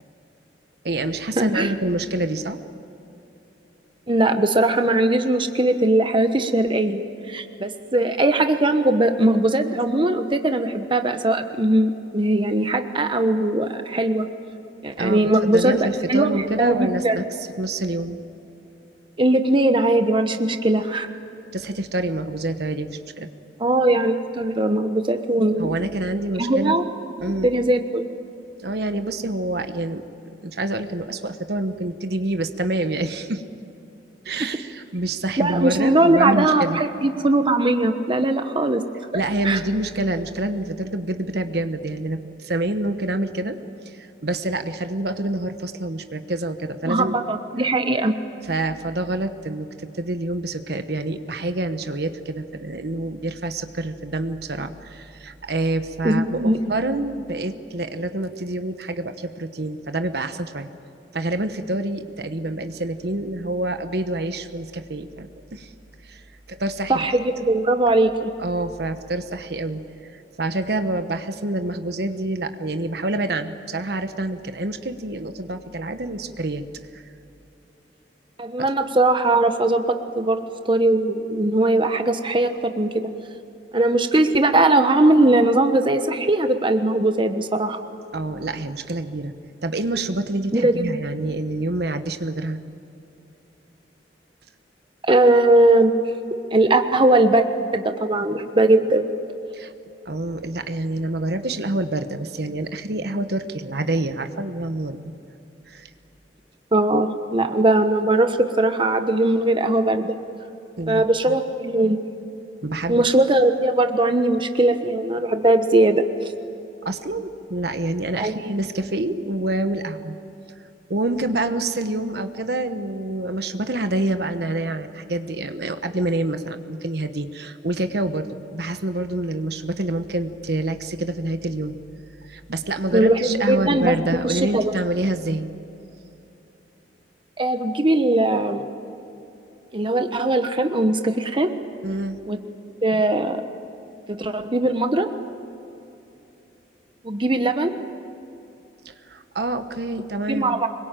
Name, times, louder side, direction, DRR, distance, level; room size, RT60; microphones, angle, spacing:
voice 1, 0.8-2.6 15.0-18.2 21.5-23.3 25.6-26.7 27.2-27.5 28.6-30.0 30.4-33.4 34.2-36.8 39.1-43.6 43.9-47.2 48.4-60.7 61.1-65.7 66.0-66.2 66.5-67.1 68.4-69.8 70.1-76.6 76.9-77.0 78.6-78.7 88.1-89.3 89.6-92.6 99.5-99.7 100.0-105.1 105.7-105.9 110.8-111.4 112.6-113.0 116.8-120.2 120.9-128.3 128.5-131.8 132.2-135.5 141.8-142.2 148.8-150.6, right 2 dB, 65° right, 8 dB, 1.2 m, -27 dB
voice 2, 1.4-1.7 4.1-7.0 7.3-14.3 14.8-17.2 19.2-21.1 23.6-25.7 26.4-26.8 27.4-28.1 35.4-38.8 39.1-39.6 46.9-48.1 56.0-56.8 66.9-68.3 78.4-80.4 80.7-83.1 83.7-87.8 90.5-91.0 95.1-95.9 96.5-97.4 97.7-99.0 106.7-110.1 110.9-112.0 112.9-116.0 118.2-118.5 132.9-133.9 134.3-134.7 137.4-138.6 139.7-141.5 142.3-142.4 142.8-143.4 144.1-145.1 147.0-147.7 150.3-150.7, right 2 dB, 30° right, 7 dB, 1.2 m, -20 dB
25.5 x 22.5 x 9.1 m, 2.9 s
head